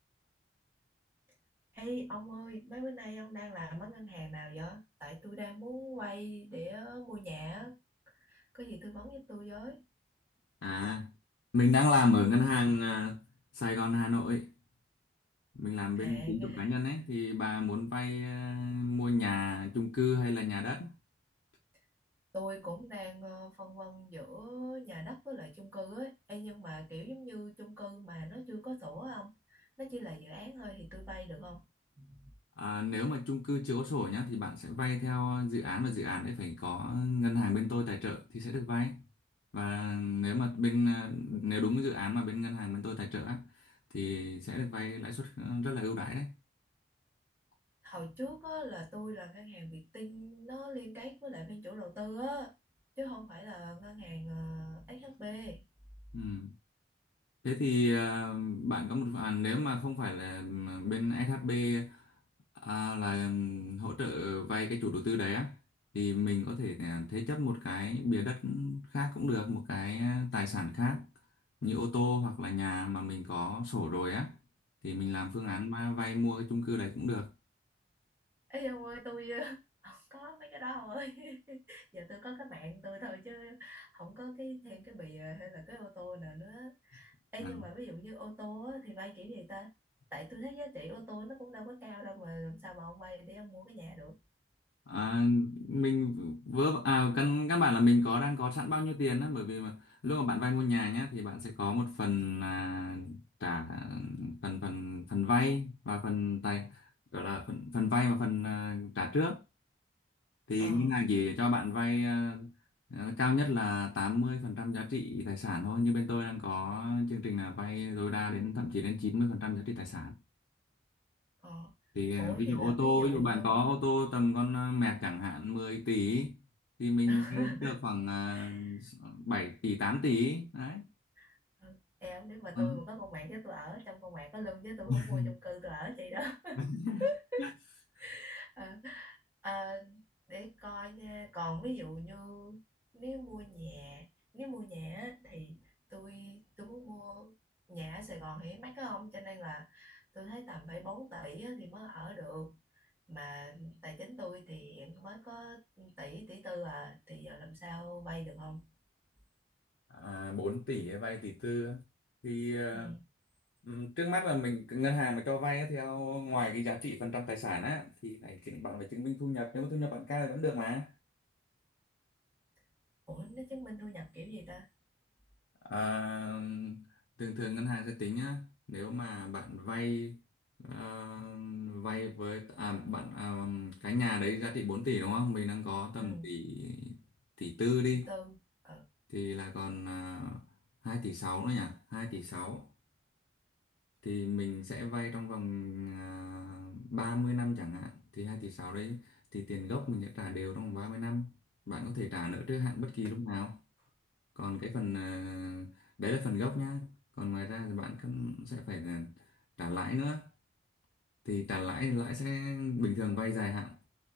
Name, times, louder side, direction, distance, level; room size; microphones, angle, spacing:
voice 1, 1.7-7.8 8.2-9.8 16.0-16.6 22.3-31.6 32.0-32.3 47.8-52.5 53.0-55.6 75.4-75.6 78.5-89.7 90.1-94.2 110.6-111.0 121.4-121.7 122.2-123.7 127.1-127.8 128.3-128.8 131.2-136.6 137.0-137.5 138.0-139.2 139.4-140.0 140.3-142.6 142.9-144.1 144.3-145.6 145.9-147.3 147.7-152.6 153.1-158.6 162.7-163.0 173.1-174.7 186.0-186.3 187.9-188.4 188.6-188.8 203.0-203.1, equal, 15° right, 1.2 m, -43 dB
voice 2, 10.6-11.1 11.5-13.2 13.5-14.5 15.5-20.9 32.6-39.0 39.5-46.3 56.1-56.5 57.4-62.0 62.6-65.6 65.9-71.1 71.6-74.4 74.8-77.3 87.4-87.6 94.9-106.8 107.1-109.4 110.5-112.5 112.9-120.2 122.0-126.4 126.8-130.9 132.6-132.8 134.9-135.3 136.6-137.0 137.4-137.5 159.9-161.8 162.2-162.9 163.6-170.9 175.7-176.8 177.2-180.2 180.6-187.0 187.4-188.1 189.1-190.5 190.8-192.7 194.0-199.0 199.3-201.3 201.7-203.6 204.4-205.7 206.0-206.9 207.2-209.1 209.6-210.3 211.3-213.8, left 3 dB, 85° left, 0.5 m, -33 dB
2.6 x 2.5 x 2.2 m
head